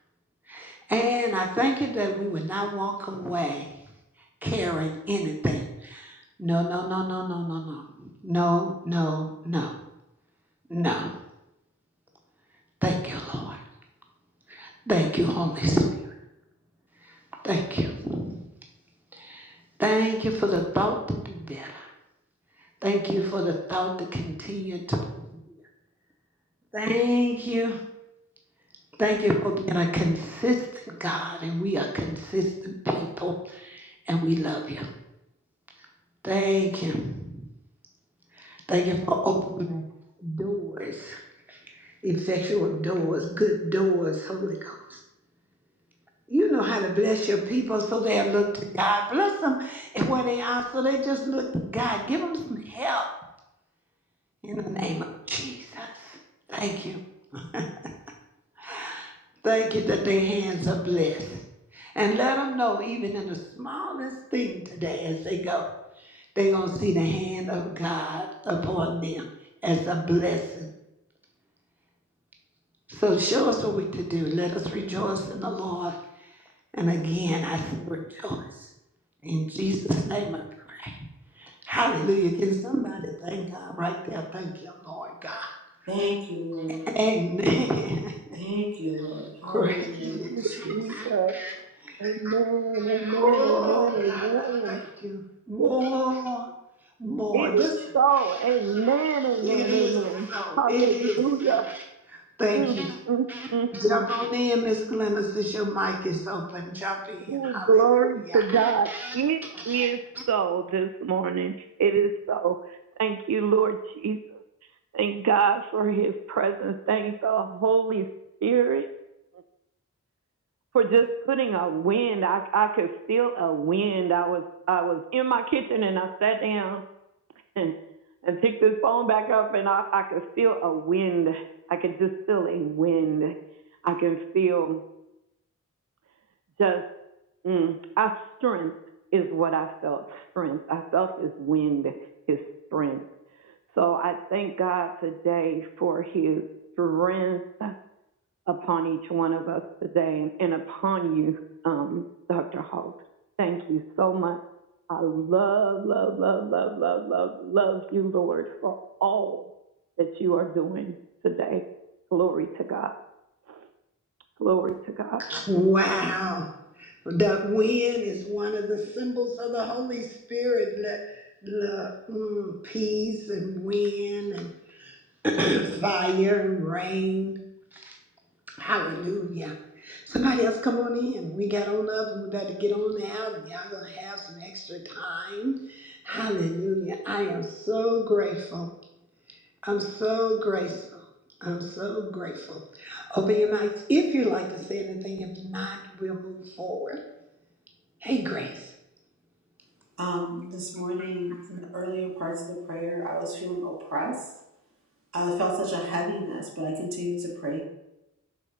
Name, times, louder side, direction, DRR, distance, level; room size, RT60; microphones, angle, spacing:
voice 1, 0.5-3.7 4.4-9.8 10.7-11.1 12.8-13.6 14.5-16.1 17.4-18.4 19.1-19.5 19.8-21.9 22.8-25.5 26.7-27.8 29.0-34.9 36.2-37.4 38.4-39.8 40.2-41.2 41.5-45.0 46.3-53.1 54.4-56.2 56.5-57.0 57.3-57.9 58.6-59.2 59.4-61.4 61.7-65.7 66.0-69.3 69.6-70.7 72.9-76.3 76.7-78.7 79.2-81.0 81.4-85.5 86.7-88.4 89.1-89.2 89.5-91.5 91.8-92.4 92.7-95.2 95.5-96.5 97.0-97.7 98.2-99.0 99.4-101.8 102.1-103.0 103.3-107.7 108.3-109.2 109.5-109.9 165.2-166.5 166.8-175.0 175.2-177.4 177.7-178.0 178.6-188.7 189.6-191.0 191.4-197.0 198.0-198.7 201.0-201.1, equal, 10° right, 1 dB, 0.7 m, -28 dB
voice 2, 85.9-86.8 88.3-90.2 200.0-204.2 205.1-207.6, equal, 65° right, -1 dB, 1.8 m, -30 dB
voice 3, 90.3-91.4 92.0-94.8 95.6-95.7 97.3-97.7 97.9-100.3 100.6-101.6 102.5-102.8 103.1-104.1 107.3-108.9 109.1-109.4 109.7-110.0 110.3-114.4 114.9-118.1 118.4-118.9 120.7-126.8 127.6-127.7 128.2-133.3 133.8-134.8 136.6-136.8 137.4-138.1 138.4-138.7 139.1-141.9 142.3-142.4 142.7-143.0 143.8-146.4 146.8-147.7 148.5-151.4 151.6-152.0 152.3-152.9 153.4-154.4 154.9-158.8 159.0-159.5 160.0-161.0 161.2-161.6 162.1-162.9 163.5-163.6 164.4-165.2, right 7 dB, 80° right, 9 dB, 0.4 m, -25 dB
6.9 x 3.7 x 5.6 m, 0.88 s
head